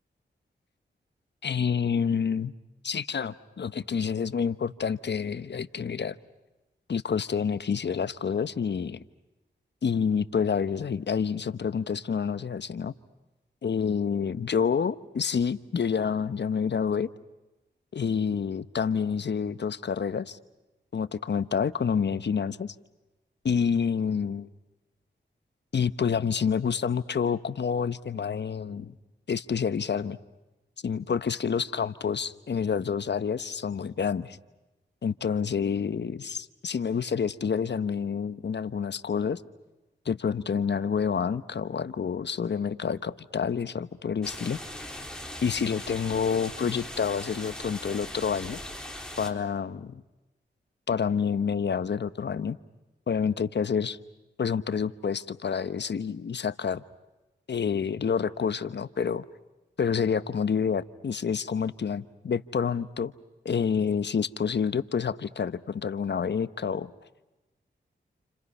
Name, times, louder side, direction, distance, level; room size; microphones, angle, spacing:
voice 1, 1.4-2.5 2.8-6.2 6.9-9.0 9.8-12.9 13.6-17.1 17.9-20.4 20.9-22.7 23.4-24.5 25.7-28.9 29.3-30.2 30.8-34.4 35.0-39.4 40.0-44.9 45.4-48.6 49.2-50.0 50.9-52.6 53.1-54.0 54.4-56.8 57.5-59.2 59.8-63.1 63.4-66.9, left 6 dB, 65° left, 1.0 m, -28 dB
sound 1, 44.2-49.3, left 1 dB, 5° left, 4.5 m, -40 dB
30.0 x 29.0 x 5.6 m
cardioid pair, 50°, 19 cm